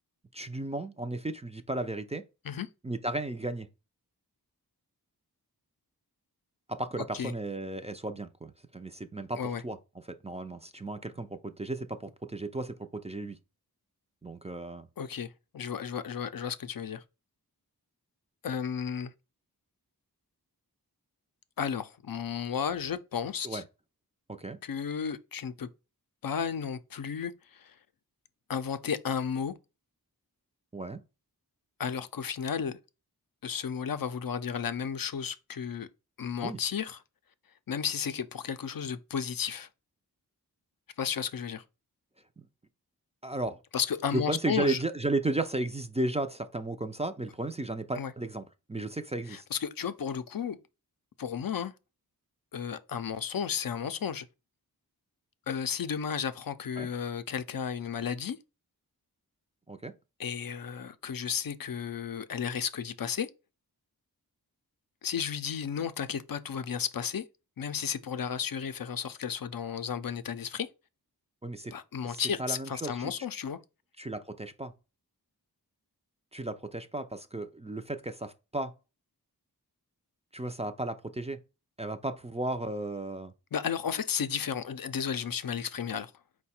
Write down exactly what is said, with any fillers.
Tu lui mens, en effet, tu lui dis pas la vérité, Mmh mh. mais tu as rien à y gagner. À part que la personne, OK. elle elle soit bien, quoi. C'est enfin, mais c'est même pas Ouais, pour ouais. toi, en fait, normalement. Si tu mens à quelqu'un pour le protéger, c'est pas pour te protéger toi, c'est pour le protéger lui. Donc heu, OK. Je vois je vois je vois je vois ce que tu veux dire. Hem, alors, moi, je ouais, pense OK. que tu ne peux pas non plus inventer un mot, Ouais, alors qu'au final, ce mot-là va vouloir dire la même chose que oui. mentir, même si c'est que pour quelque chose de positif. Je sais pas si tu vois ce que je veux dire? Alors, Parce qu'un le problème, c'est que j'allais mensonge dire j'allais te dire ça existe déjà certains mots comme ça, mais le problème, c'est que j'en ai pas ouais, d'exemple. Mais je sais que ça existe. parce que tu vois, pour le coup, pour moi, hein, heu, un mensonge, c'est un mensonge. Heu, si demain j'apprends que, Ouais, heu, quelqu'un a une maladie OK. et heu, que je sais qu'elle risque d'y passer, si je lui dis: «Non, t'inquiète pas, tout va bien se passer», même si c'est pour la rassurer, faire en sorte qu'elle soit dans un bon état d'esprit, Oui, mais c'est bah, c'est mentir, pas la c'est même enfin, c'est un chose. Tu tu mensonge, tu vois? tu la protèges pas. Tu la protèges pas parce que le fait qu'elle sache pas, tu vois, ça va pas la protéger. Elle va pas pouvoir, heu Bah, alors, en fait, c'est différent. D désolé, je me suis mal exprimé alors.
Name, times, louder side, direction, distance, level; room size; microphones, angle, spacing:
voice 1, 0.3-2.2 2.8-3.7 6.7-9.8 10.2-13.4 14.2-14.9 23.4-23.6 24.4-24.6 30.7-31.0 36.4-36.6 42.4-42.5 43.2-43.6 44.1-49.4 56.8-56.9 59.7-59.9 71.4-71.7 72.0-73.1 74.0-74.7 76.3-78.7 80.3-81.4 81.8-83.3, right 2 dB, 20° right, 0.4 m, -34 dB
voice 2, 15.0-17.0 18.4-19.1 21.6-23.6 24.6-25.7 26.2-27.7 28.5-29.5 31.8-32.8 33.4-35.9 36.2-37.0 37.7-39.7 41.0-41.6 43.7-44.8 47.9-48.1 49.3-50.6 51.2-51.7 52.5-54.3 55.5-58.4 60.2-63.3 65.0-67.2 67.6-70.7 71.7-73.6 83.5-86.1, left 7 dB, 65° left, 0.5 m, -33 dB
4.6 x 2.2 x 4.2 m
wide cardioid pair, 60°, 38 cm